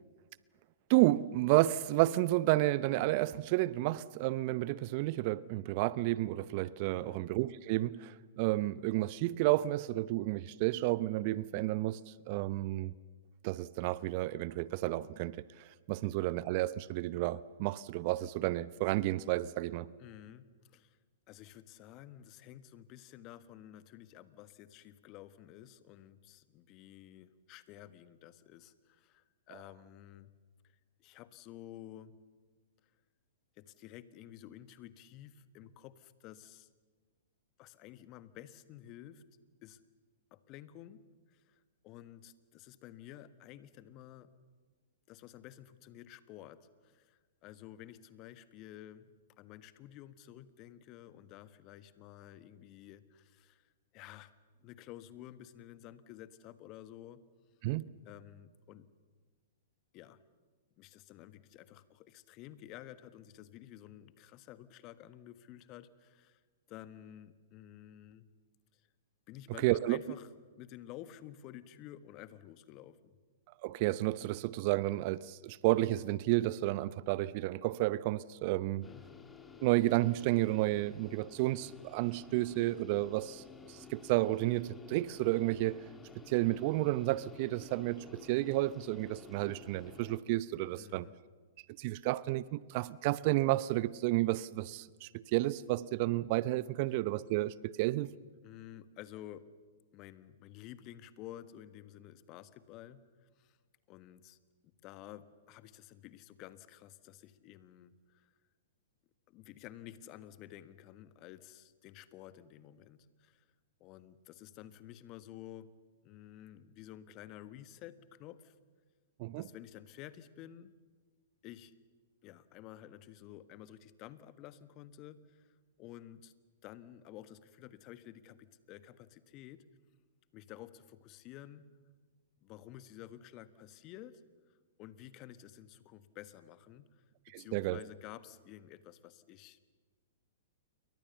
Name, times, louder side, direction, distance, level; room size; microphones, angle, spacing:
voice 1, 0.9-12.0 12.3-12.9 13.4-15.4 15.9-19.9 57.6-57.9 69.6-70.0 73.6-78.9 79.6-85.8 86.2-91.1 91.8-98.1 119.2-119.4 137.3-137.8, right 17 dB, 45° right, 0.7 m, -31 dB
voice 2, 20.0-20.5 20.7-21.0 21.3-30.3 31.0-32.2 33.6-36.7 37.6-39.2 39.6-39.8 40.3-41.0 41.3-44.3 45.1-49.1 49.4-54.3 54.6-57.2 58.0-58.9 59.9-60.2 60.8-66.4 66.7-68.3 69.3-73.1 78.8-79.0 90.7-91.1 98.4-99.5 99.9-103.6 103.9-104.4 104.8-108.3 109.3-113.4 113.8-115.7 116.0-118.5 119.4-120.7 121.4-121.7 122.2-126.3 126.6-129.6 130.3-131.7 132.4-134.2 134.8-137.0 137.4-139.6, left 12 dB, 35° left, 1.4 m, -52 dB
sound 1, 78.8-90.2, left 4 dB, 10° left, 2.2 m, -53 dB
29.0 x 23.0 x 7.0 m
figure-of-eight pair, 110°, 0 cm